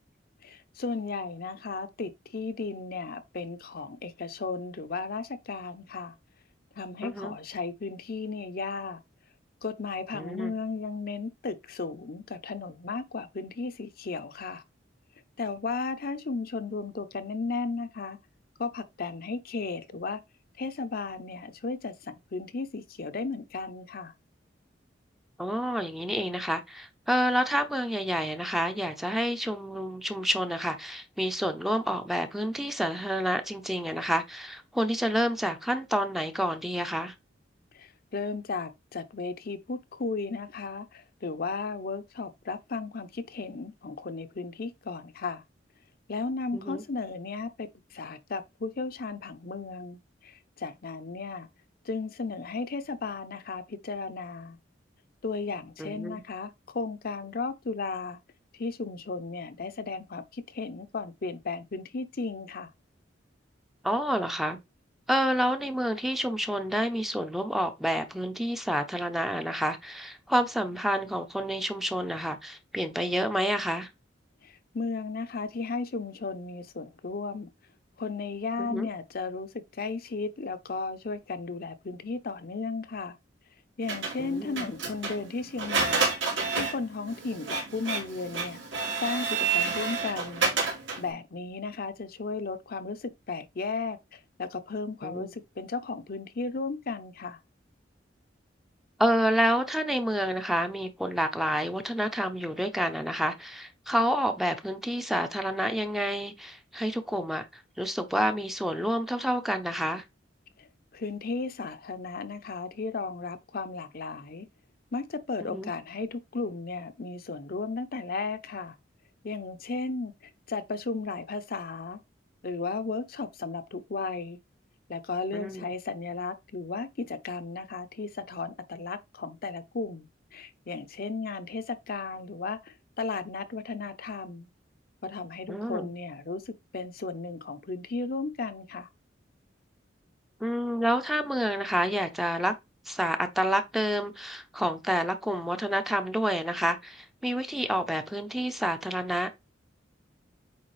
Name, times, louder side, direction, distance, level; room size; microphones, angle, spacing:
voice 1, 0.4-6.1 6.8-9.0 9.6-14.6 15.4-18.2 18.6-20.2 20.6-24.1 37.7-45.4 46.1-51.5 51.8-54.6 55.2-58.2 58.5-62.7 74.4-77.5 78.0-83.2 83.8-88.6 89.0-90.5 91.0-97.4 110.6-114.5 114.9-118.8 119.2-120.1 120.5-122.0 122.4-124.4 124.9-134.5 135.0-138.9, left 4 dB, 55° left, 0.7 m, -35 dB
voice 2, 7.0-7.3 10.1-10.5 25.4-37.1 46.5-46.8 55.8-56.2 63.8-64.6 65.1-73.9 78.6-78.9 84.2-84.6 95.0-95.3 99.0-110.0 115.4-115.7 125.3-125.7 135.5-135.9 140.4-142.5 142.9-149.3, equal, ahead, 0.6 m, -29 dB
Printer, 83.9-91.1, right 4 dB, 70° right, 2.3 m, -30 dB
8.6 x 3.4 x 3.2 m
head